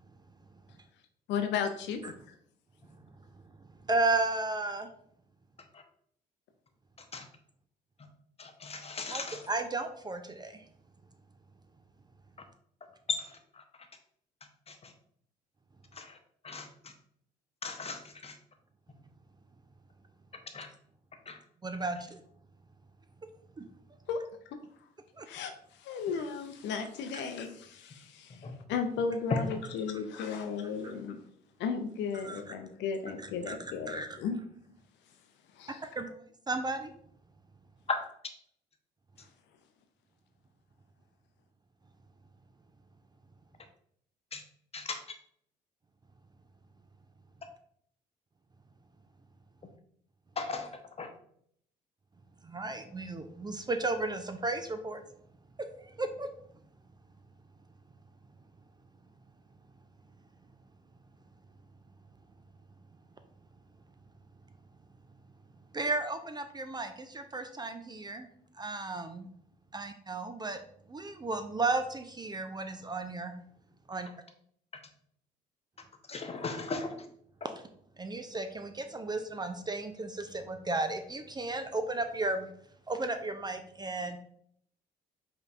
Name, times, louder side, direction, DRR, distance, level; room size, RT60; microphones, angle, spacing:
voice 1, 1.3-2.3 24.1-24.2 24.5-24.6 25.3-31.2 31.6-34.4 35.6-35.8, left 6 dB, 60° left, 8 dB, 0.5 m, -35 dB
voice 2, 3.9-4.9 9.1-10.6 21.6-22.0 23.6-23.7 25.2-25.3 32.2-32.4 33.5-34.2 35.8-36.1 36.5-36.9 52.4-55.0 55.8-56.3 65.7-68.3 68.6-69.3 69.7-70.6 70.9-73.4 73.9-74.1 78.0-82.5 82.9-84.2, right 3 dB, 20° right, 7 dB, 0.5 m, -34 dB
voice 3, 8.4-9.4 13.1-13.2 16.0-16.1 16.4-16.7 17.6-18.3 20.5-20.7 21.3-21.4 28.4-28.6 44.3-44.4 44.7-45.0 50.4-50.7 51.0-51.1 76.1-76.9, left 4 dB, 30° left, 5 dB, 0.9 m, -37 dB
5.1 x 3.8 x 2.4 m, 0.66 s
hypercardioid pair, 50°, 21 cm